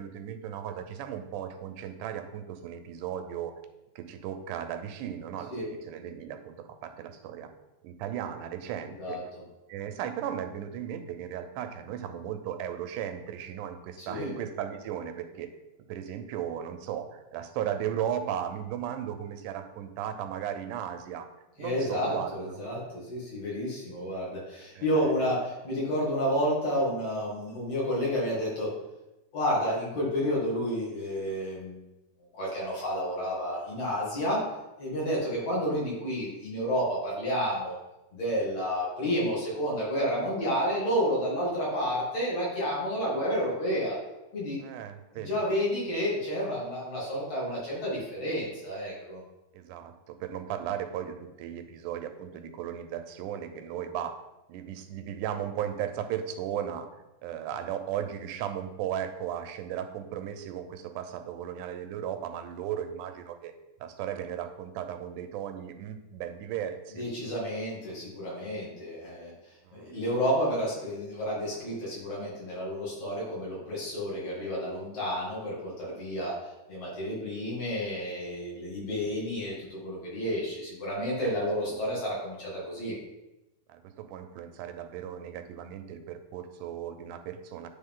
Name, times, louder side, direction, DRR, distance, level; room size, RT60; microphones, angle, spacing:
voice 1, 0.0-3.5 4.0-7.5 7.8-9.3 9.7-15.5 15.9-21.3 21.6-22.6 24.8-25.1 34.2-34.3 44.6-45.3 49.5-54.2 54.5-56.9 57.2-63.5 63.8-67.1 69.6-69.9 81.2-81.4 81.7-82.0 83.7-87.7, right 9 dB, 85° right, 8 dB, 2.1 m, -36 dB
voice 2, 14.0-14.3 21.6-28.7 29.3-31.8 32.3-34.4 34.8-37.8 38.1-44.0 44.3-44.6 45.1-49.2 67.0-69.3 69.7-76.3 76.7-82.9, equal, 55° left, -5 dB, 3.1 m, -30 dB
9.8 x 3.7 x 3.7 m, 0.97 s
omnidirectional pair, 3.6 m